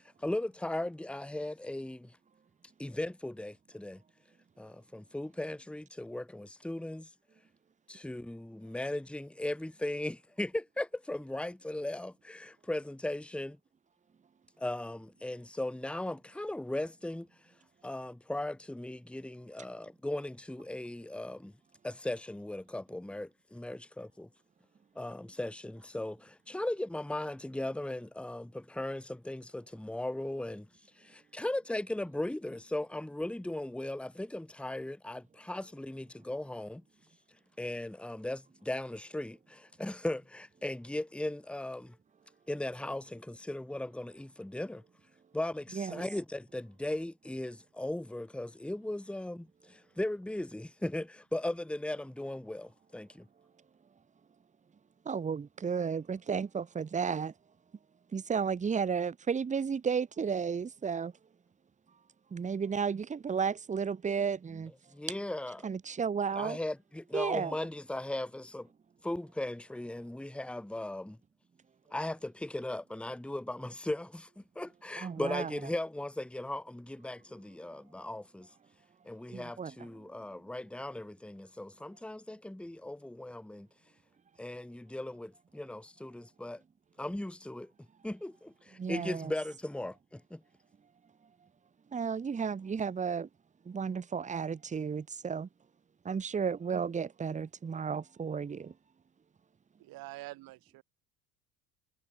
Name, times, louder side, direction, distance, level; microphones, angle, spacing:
voice 1, 0.2-2.2 2.8-4.0 4.6-7.1 7.9-13.6 14.6-17.3 17.8-21.5 21.8-24.3 25.0-30.7 31.0-36.8 37.6-42.0 42.5-44.8 45.3-53.3 64.5-64.6 64.9-65.7 66.4-68.7 69.0-71.2 71.9-78.5 79.0-83.7 84.4-86.6 87.0-87.7 88.0-90.4, left 1 dB, ahead, 1.8 m, -38 dB
voice 2, 55.0-57.3 58.1-61.1 62.3-64.7 65.6-66.6 67.1-67.5 75.0-75.5 79.3-79.7 88.8-89.3 91.9-93.3 93.6-95.5 96.0-98.7, right 6 dB, 15° right, 1.1 m, -33 dB
voice 3, 99.8-100.8, right 19 dB, 50° right, 5.5 m, -46 dB
figure-of-eight pair, 65°, 44 cm